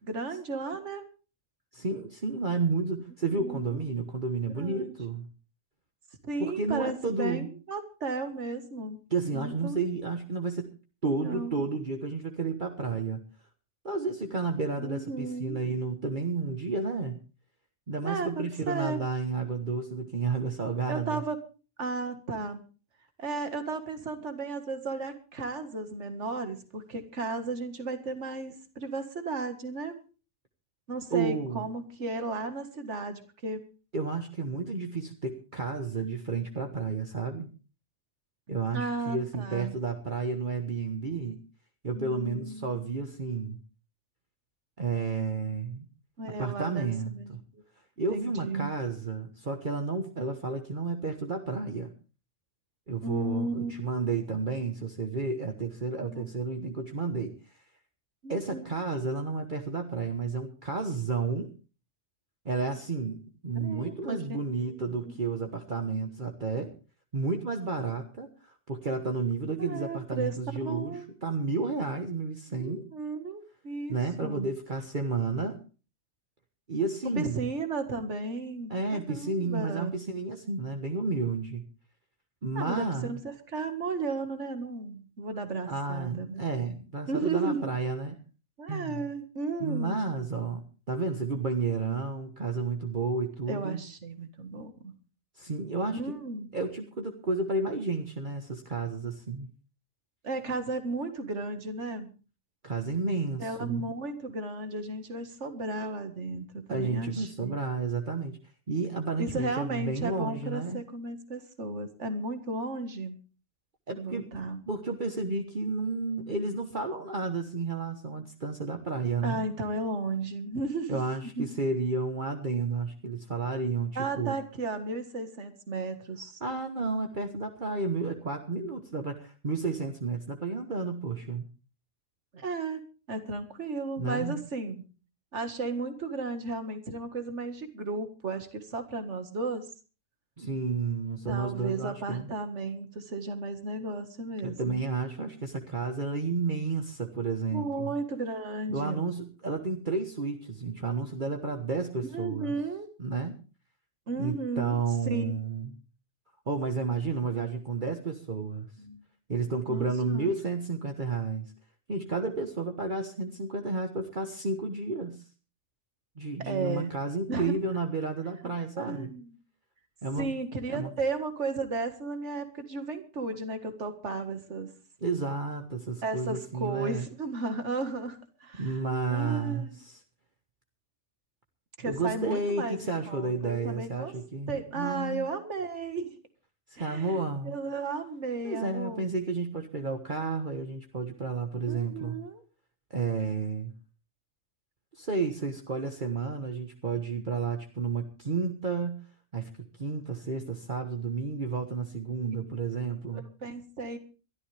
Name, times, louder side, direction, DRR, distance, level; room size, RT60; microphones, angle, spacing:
voice 1, 0.0-1.0 3.3-3.8 4.5-4.9 6.2-9.0 9.3-9.8 11.0-11.6 14.8-15.6 18.0-19.0 20.9-21.4 21.8-22.7 23.2-29.9 30.9-33.6 38.7-39.8 41.9-42.9 46.2-47.6 48.1-48.8 53.0-53.7 56.1-56.3 58.2-58.7 63.6-64.2 65.0-65.1 69.6-71.1 72.5-74.5 77.0-80.0 82.5-86.5 87.1-87.7 88.6-90.0 93.5-94.9 95.9-96.5 100.2-102.2 103.4-107.6 109.2-113.2 114.0-114.6 119.2-121.1 121.4-121.5 124.0-126.4 132.3-132.8 133.1-134.8 135.3-139.7 141.3-144.8 147.5-149.1 152.1-152.9 154.1-154.8 155.0-155.3 158.8-159.0 159.7-160.3 166.4-166.9 167.3-167.5 168.4-169.4 170.2-174.7 176.0-178.8 179.1-179.7 181.8-184.1 184.5-186.2 186.8-189.1 191.7-192.4 203.1-204.0, right 3 dB, 65° right, 7 dB, 2.1 m, -34 dB
voice 2, 1.7-5.3 6.4-7.5 9.1-10.7 11.0-13.2 13.8-17.2 17.9-21.2 31.1-31.6 33.9-37.5 38.5-41.4 41.8-43.6 44.8-45.8 46.4-47.4 48.0-51.9 52.9-57.6 58.3-61.5 62.4-63.2 63.4-66.7 67.1-72.8 73.9-75.6 76.7-77.5 78.7-81.6 82.4-83.2 85.7-88.2 88.7-89.1 89.6-93.8 95.4-96.0 96.5-99.5 102.6-103.8 106.7-108.4 108.7-110.8 113.9-114.3 114.7-119.4 120.9-124.4 126.4-131.5 134.0-134.4 140.4-142.3 144.4-147.9 148.7-152.5 153.0-153.4 154.2-155.7 156.5-158.7 159.3-161.5 161.9-165.2 166.2-169.1 170.0-170.3 170.7-170.9 175.0-177.1 178.6-180.0 181.9-185.3 186.7-187.6 188.4-192.2 192.9-193.7 194.9-199.0 199.3-199.5 199.8-203.2, right 4 dB, 40° right, 4 dB, 1.5 m, -31 dB
22.5 x 13.0 x 3.4 m, 0.35 s
omnidirectional pair, 1.3 m